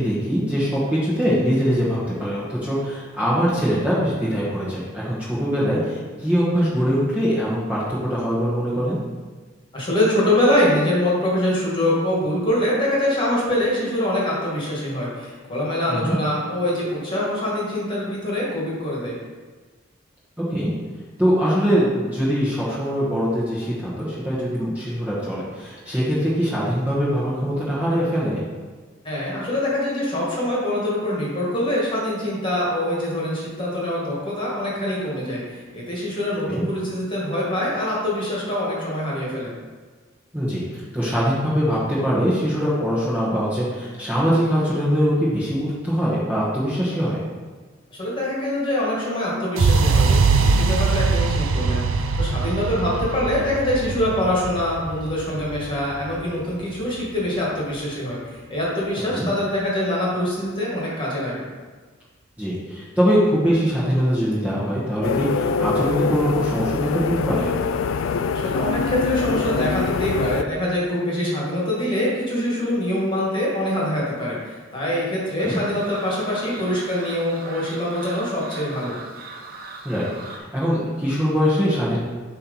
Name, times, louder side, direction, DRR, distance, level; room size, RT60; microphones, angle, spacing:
voice 1, 0.0-9.0 15.9-16.2 20.4-20.7 21.2-28.4 36.5-36.6 40.3-47.2 59.1-59.3 62.4-67.5 75.4-75.6 79.8-82.0, equal, 10° right, -9 dB, 1.2 m, -22 dB
voice 2, 9.7-19.2 29.0-39.5 47.9-61.5 68.3-79.0, left 1 dB, 25° left, -6 dB, 1.9 m, -24 dB
Vocal Bit, 49.6-57.5, right 4 dB, 75° right, 0.5 m, -22 dB
sound 1, 65.0-70.4, left 5 dB, 70° left, 0.3 m, -24 dB
sound 2, 75.4-80.4, right 3 dB, 50° right, 0.8 m, -39 dB
8.0 x 3.0 x 5.4 m, 1.4 s
head